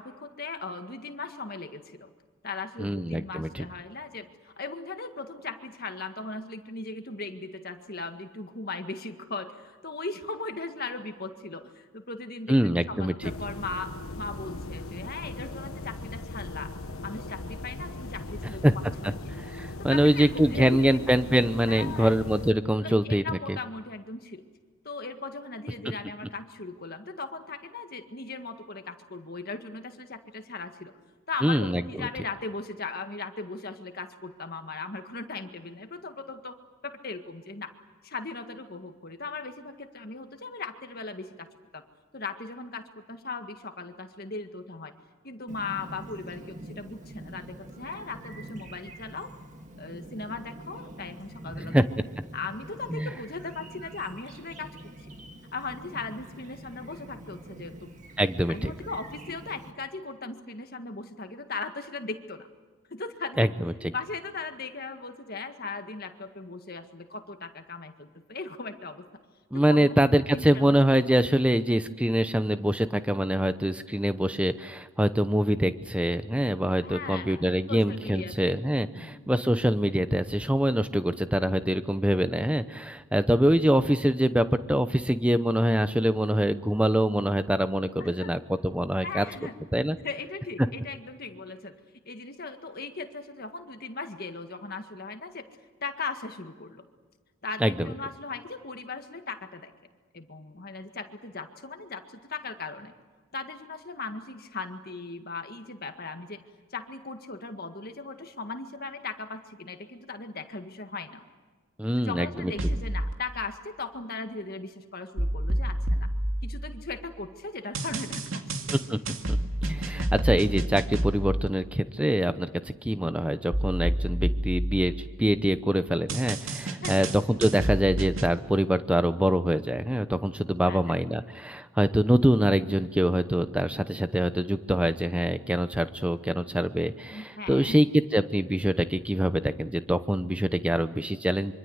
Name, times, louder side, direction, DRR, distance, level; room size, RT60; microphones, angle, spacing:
voice 1, 0.0-2.1 2.4-13.9 14.2-16.7 17.0-19.1 19.8-21.1 21.7-22.1 22.8-24.4 24.8-30.9 31.3-36.6 36.8-37.7 38.0-41.5 41.7-41.8 42.1-44.9 45.2-49.3 49.8-51.8 52.3-54.9 55.5-57.9 58.5-62.5 62.9-63.5 63.9-69.0 69.5-69.9 70.3-70.8 76.8-78.5 78.9-79.4 88.0-88.3 89.0-89.5 90.0-91.7 92.1-95.5 95.8-96.8 97.4-99.7 100.1-102.9 103.3-106.4 106.7-111.2 112.0-116.1 116.4-118.4 119.9-120.3 126.8-127.0 130.6-130.8 137.1-137.9, left 3 dB, 45° left, 6 dB, 1.8 m, -38 dB
voice 2, 2.8-3.7 12.5-13.1 18.6-18.7 19.5-23.2 23.5-23.6 31.4-32.1 51.4-51.8 52.9-53.1 58.2-58.7 63.4-63.7 69.5-89.2 89.7-90.0 97.6-97.9 111.8-112.5 118.9-119.0 119.3-119.4 119.6-124.9 125.2-141.5, equal, 5° right, 11 dB, 0.8 m, -24 dB
sound 1, 13.2-22.5, left 2 dB, 80° left, 1.4 m, -39 dB
Chirp tweet, 45.5-59.7, right 1 dB, 35° right, 2.0 m, -45 dB
sound 2, 112.6-113.1 115.2-117.0 117.7-121.5 123.5-125.4 126.1-128.3, right 1 dB, 70° right, 2.4 m, -29 dB
25.5 x 24.5 x 8.0 m, 1.4 s
head